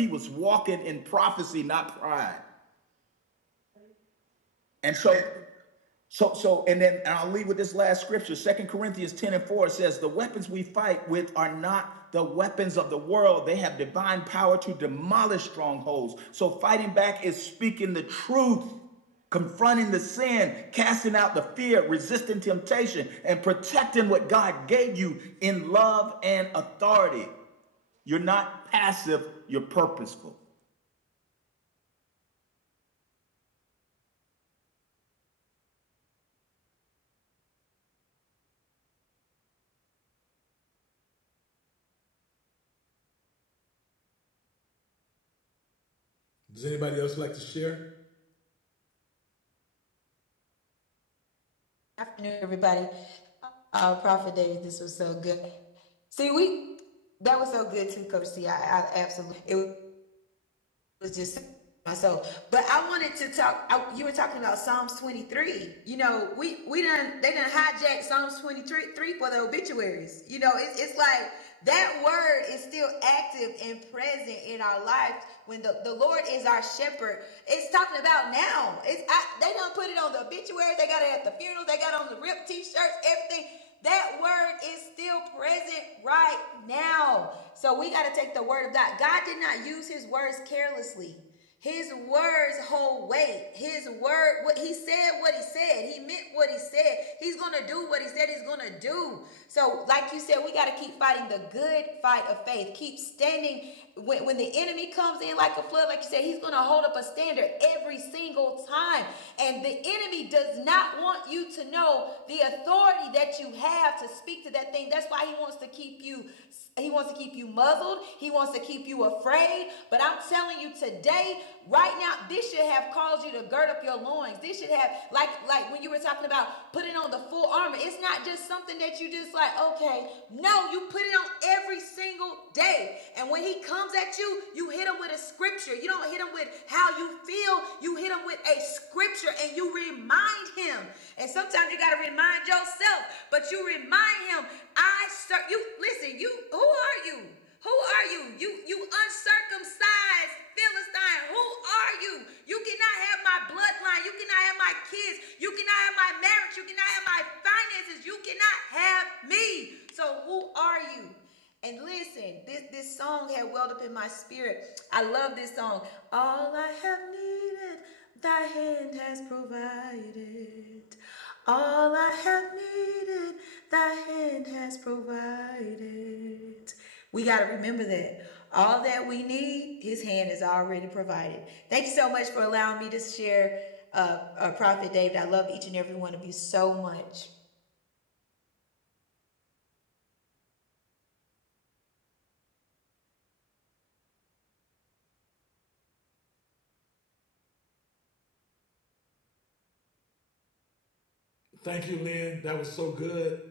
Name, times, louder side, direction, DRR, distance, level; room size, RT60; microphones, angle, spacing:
voice 1, 0.0-2.4 4.8-5.4 6.1-11.9 12.1-18.6 19.3-27.3 28.1-29.2 29.5-30.3, right 4 dB, 40° right, 12 dB, 0.4 m, -25 dB
voice 2, 46.5-47.8 201.6-203.3, left 2 dB, 25° left, 5 dB, 0.9 m, -32 dB
voice 3, 52.2-55.4 56.2-56.5 57.2-59.7 61.0-61.4 61.9-75.1 75.5-83.4 83.8-87.3 87.6-91.2 91.6-99.2 99.5-102.9 103.2-112.0 112.3-116.2 116.8-147.3 147.6-150.3 150.6-159.7 160.0-161.1 161.6-164.5 164.9-167.8 168.2-183.5 183.9-187.3, left 5 dB, 90° left, 9 dB, 0.7 m, -27 dB
9.6 x 6.8 x 3.9 m, 0.97 s
head